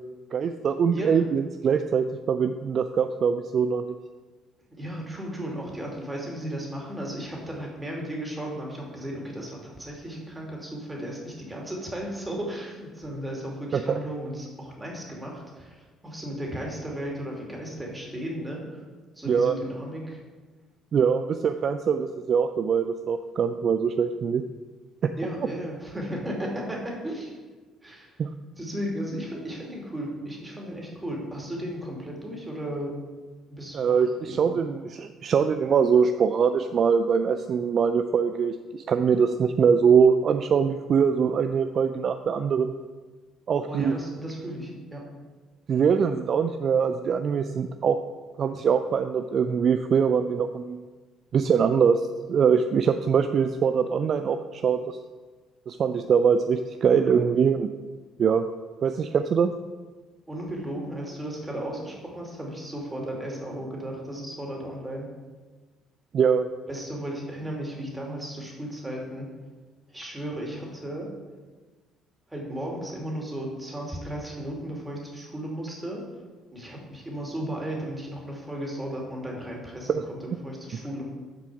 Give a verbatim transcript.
Geister und ja. Aliens gleichzeitig verbinden, das gab es, glaube ich, so noch nicht. Ja, true, true. Und auch die Art und Weise, wie sie das machen. Also ich habe dann halt mehr mit dir geschaut und habe ich auch gesehen, okay, das war tatsächlich ein kranker Zufall. Der ist nicht die ganze Zeit so, sondern da ist auch wirklich Handlung und ist auch nice gemacht. Auch so mit der Geisterwelt oder wie Geister entstehen, ne? So ja. diese Dynamik. Ja, ein bisschen Fanservice ist ja auch dabei, das ist auch gar nicht mal so schlecht, finde ich. Ja, ja. Deswegen, also ich finde ich find den cool. Ich, ich fand den echt cool. Hast du den komplett durch oder bist du. Äh, ich schaue den, ich, ich schau den immer so sporadisch mal beim Essen, mal eine Folge. Ich, ich kann mir das nicht mehr so anschauen wie früher, so eine Folge nach der anderen. Auch oh die, ja, das, das fühle ich, ja. Die Serien sind auch nicht mehr, also die Animes sind auch, haben sich auch verändert irgendwie. Früher waren die noch ein bisschen anders. Äh, ich ich habe zum Beispiel Sword Art Online auch geschaut, das, das fand ich damals richtig geil irgendwie. Und ja, ich weiß nicht, kennst du das? Ungelogen, als du das gerade ausgesprochen hast, habe ich sofort an S A O gedacht, das ist Sword Art Online. Ja. Weißt du, weil ich erinnere mich, wie ich damals zu Schulzeiten, ich schwöre, ich hatte halt morgens immer nur so zwanzig, dreißig Minuten, bevor ich zur Schule musste. Und ich habe mich immer so beeilt, damit ich noch eine Folge Sword Art Online reinpressen konnte, bevor ich zur Schule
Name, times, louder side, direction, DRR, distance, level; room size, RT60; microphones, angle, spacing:
voice 1, 0.3-3.9 13.7-14.0 19.3-19.6 20.9-24.4 25.0-25.1 28.2-28.3 33.7-38.6 38.9-42.7 43.5-43.9 45.7-48.0 48.4-50.8 51.3-55.0 55.7-57.7 58.2-58.5 58.8-59.5 66.1-66.5 79.9-80.0, right 6 dB, 45° right, 9 dB, 0.4 m, -23 dB
voice 2, 4.7-18.8 19.1-20.2 25.2-27.3 27.8-28.1 28.6-32.9 33.5-33.9 34.2-34.6 43.7-45.0 60.3-65.1 66.7-69.3 69.9-71.1 72.3-76.0 76.5-81.1, right 1 dB, 15° right, -2 dB, 2.7 m, -35 dB
7.4 x 6.7 x 5.0 m, 1.3 s
figure-of-eight pair, 50°, 0 cm